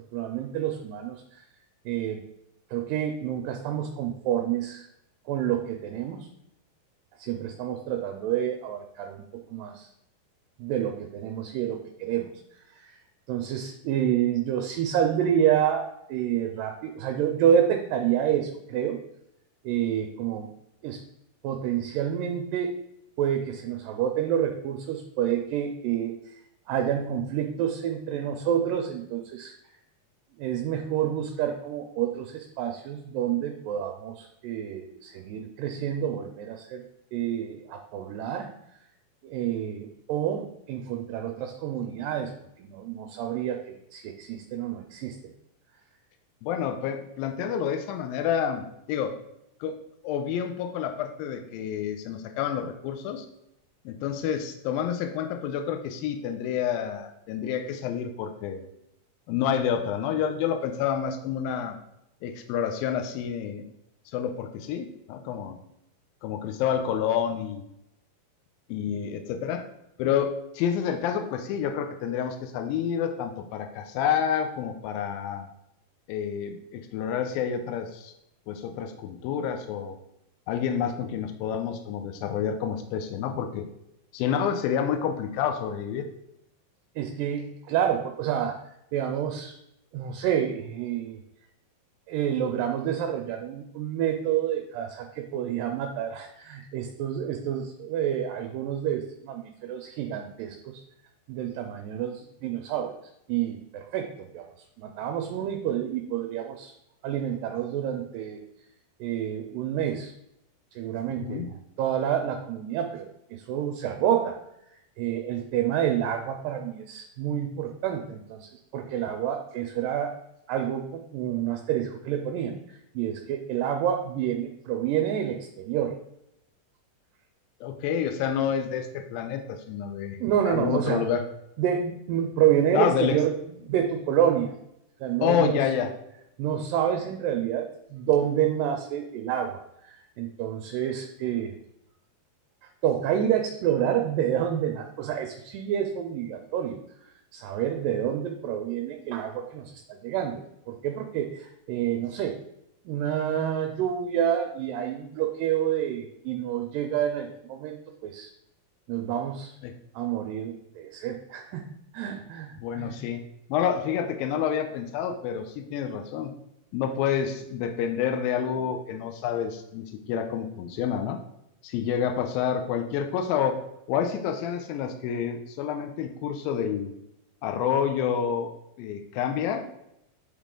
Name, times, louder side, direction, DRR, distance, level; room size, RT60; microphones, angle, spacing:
voice 1, 0.1-1.4 1.9-2.2 2.7-4.9 5.3-6.2 7.2-9.2 9.5-9.9 10.6-12.3 12.7-13.0 13.3-19.0 19.6-20.5 20.8-21.0 21.4-22.7 23.2-26.1 26.7-29.5 30.4-36.8 37.1-38.5 39.2-42.3 42.6-45.2 87.0-88.6 88.9-89.5 89.9-91.2 92.1-100.8 101.3-102.9 103.3-104.5 104.8-106.7 107.0-108.4 109.0-110.1 110.7-111.5 111.8-114.4 115.0-120.1 120.5-122.6 123.0-125.9 130.2-131.0 131.6-134.5 135.0-135.6 136.4-141.5 142.8-146.8 147.3-152.4 152.9-158.3 158.9-159.5 159.9-161.6 161.9-163.0, right 10 dB, 80° right, 4 dB, 2.1 m, -28 dB
voice 2, 46.4-49.2 49.6-49.8 50.0-53.3 53.9-58.7 59.3-61.8 62.2-63.7 64.1-65.6 66.2-67.6 68.7-69.6 70.0-75.5 76.1-78.1 78.5-80.0 80.5-83.7 84.1-86.1 111.2-111.5 127.6-131.2 132.7-133.2 135.2-135.9 159.6-159.7 162.6-163.2 163.5-166.3 166.7-171.2 171.6-173.6 173.9-176.9 177.4-178.5 178.8-179.6, left 8 dB, 85° left, 5 dB, 2.4 m, -28 dB
8.1 x 3.7 x 3.7 m, 0.79 s
omnidirectional pair, 4.1 m